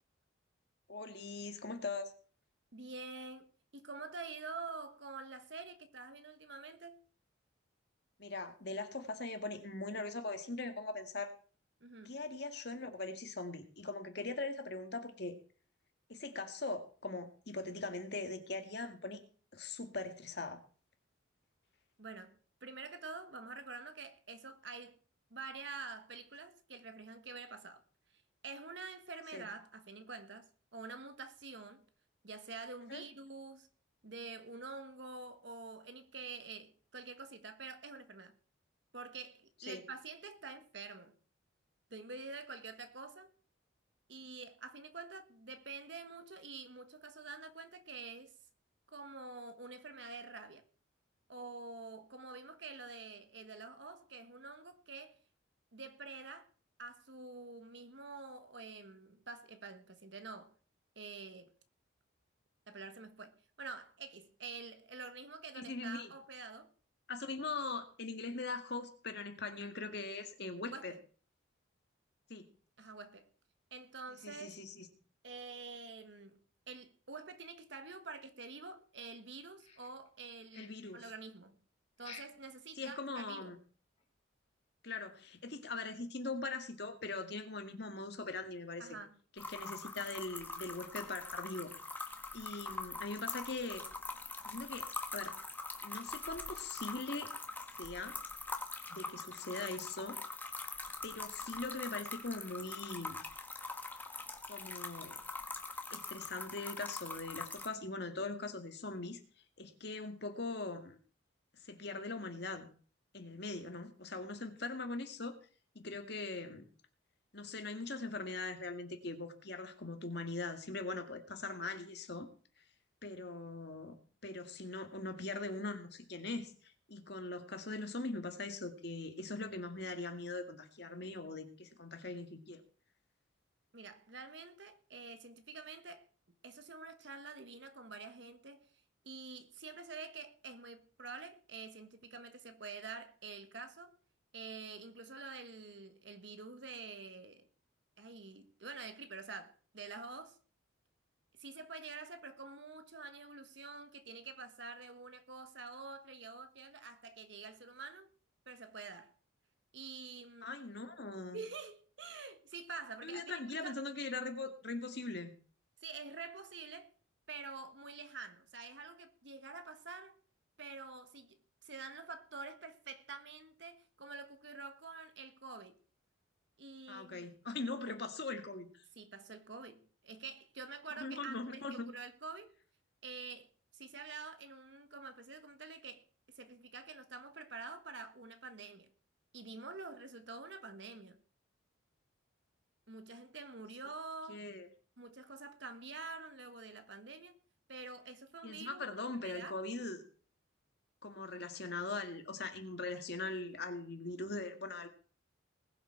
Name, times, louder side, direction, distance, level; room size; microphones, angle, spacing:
voice 1, 0.9-2.1 8.2-11.3 12.1-15.4 16.1-19.2 19.5-20.6 29.3-29.4 32.9-33.0 39.7-39.8 65.5-66.1 67.1-70.9 72.3-72.5 74.2-74.9 80.6-81.1 82.8-83.6 84.8-88.9 89.4-91.7 92.3-93.8 94.4-95.4 95.8-97.3 97.8-98.2 98.9-100.2 101.0-103.2 104.5-105.2 105.9-109.2 109.6-111.0 111.6-112.7 113.1-115.3 115.8-116.6 117.3-122.3 123.0-124.0 124.2-132.6 160.4-161.4 163.0-165.3 176.9-178.8 181.0-181.9 194.3-194.7 198.4-200.0 201.0-204.9, left 3 dB, 60° left, 1.9 m, -41 dB
voice 2, 2.7-7.0 11.8-12.2 22.0-25.0 25.3-27.8 28.4-31.8 32.2-33.7 34.0-38.3 38.9-41.2 41.9-43.3 44.1-48.4 48.9-50.6 51.3-55.2 55.7-56.5 56.8-60.5 61.0-61.5 62.7-66.7 70.7-71.0 72.8-73.3 73.7-74.5 75.2-76.4 76.7-81.6 82.0-83.5 88.8-89.2 133.7-136.1 136.4-138.7 139.0-143.9 144.3-147.5 148.0-150.4 151.4-158.1 158.5-159.1 159.7-160.5 161.3-163.7 165.8-166.9 167.3-170.2 170.6-175.8 176.6-177.3 179.0-182.5 183.0-186.0 186.3-188.9 189.3-191.2 192.9-194.4 195.0-197.4 197.7-198.8 199.1-199.6, right 4 dB, 65° right, 1.4 m, -48 dB
sound 1, 79.6-80.2 80.5-81.0 82.0-82.5 82.8-82.9 83.4-83.5 84.0-84.1, left 5 dB, 35° left, 2.5 m, -53 dB
sound 2, 89.4-107.7, left 3 dB, 10° left, 1.3 m, -44 dB
20.0 x 7.3 x 4.4 m
head